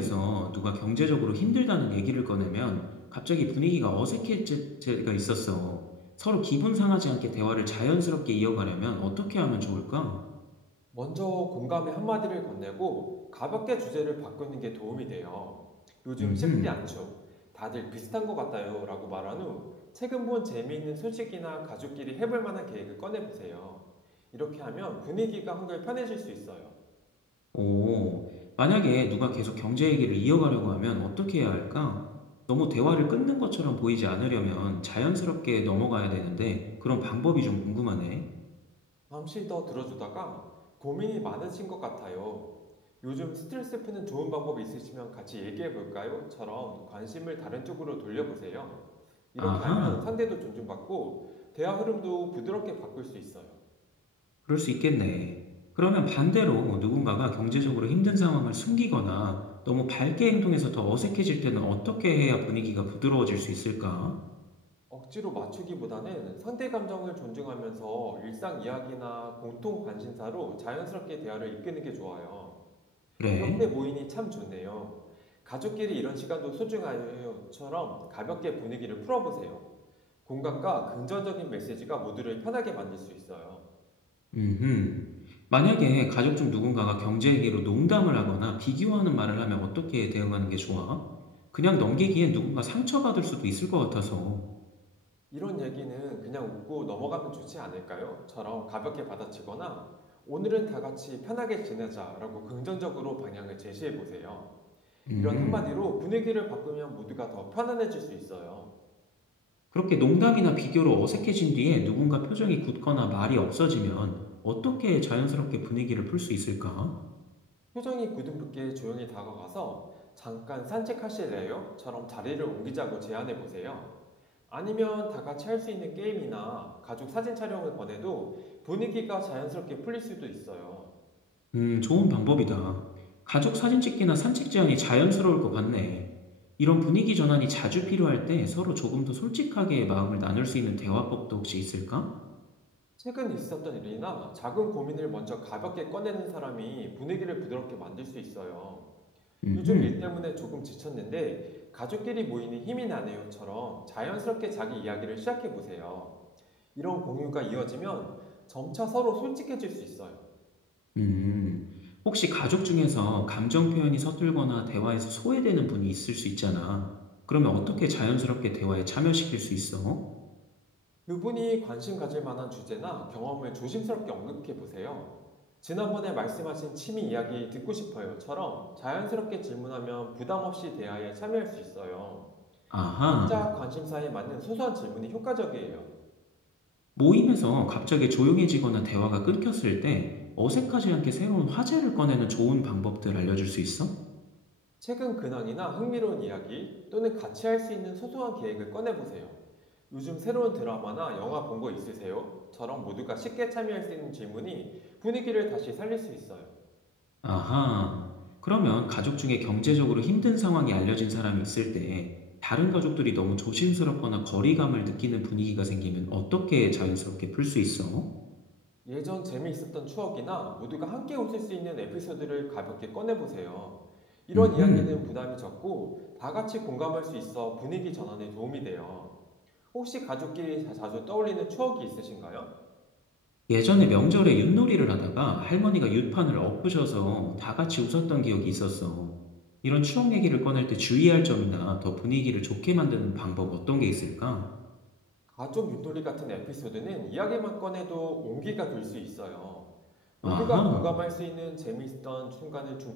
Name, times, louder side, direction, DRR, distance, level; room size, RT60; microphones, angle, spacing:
voice 1, 0.0-2.8 3.1-5.8 6.2-10.2 16.2-16.7 27.5-28.2 28.6-32.0 32.5-38.2 49.4-50.1 54.5-55.4 55.8-59.4 59.7-64.1 73.2-73.6 84.3-85.0 85.5-91.0 91.5-94.4 105.1-105.6 109.7-114.2 114.4-116.9 131.5-132.8 133.3-136.1 136.6-142.1 149.4-149.9 161.0-161.6 162.1-166.9 167.3-170.0 182.7-183.3 187.0-190.1 190.4-193.9 207.2-208.1 208.4-212.1 212.4-218.1 224.3-224.8 233.5-239.1 239.6-244.5 250.2-250.8, left 4 dB, 65° left, 6 dB, 0.8 m, -26 dB
voice 2, 10.9-13.0 13.3-15.6 16.0-17.1 17.5-19.6 19.9-23.8 24.3-26.7 39.1-40.4 40.8-42.5 43.0-48.8 49.3-51.1 51.5-53.5 64.9-72.5 73.3-74.9 75.5-79.6 80.3-83.6 95.3-99.8 100.3-104.5 105.2-108.7 117.7-119.8 120.2-123.9 124.5-128.3 128.6-130.9 143.0-148.8 149.5-151.3 151.7-156.1 156.8-158.1 158.5-160.2 171.1-175.1 175.6-182.2 183.1-185.8 194.8-199.3 199.9-204.6 205.0-206.5 218.8-223.8 224.3-225.9 226.2-229.1 229.7-232.5 245.4-249.7 250.2-252.9, equal, ahead, 0 dB, 1.5 m, -34 dB
9.0 x 5.3 x 6.5 m, 1.2 s
wide cardioid pair, 70°, 33 cm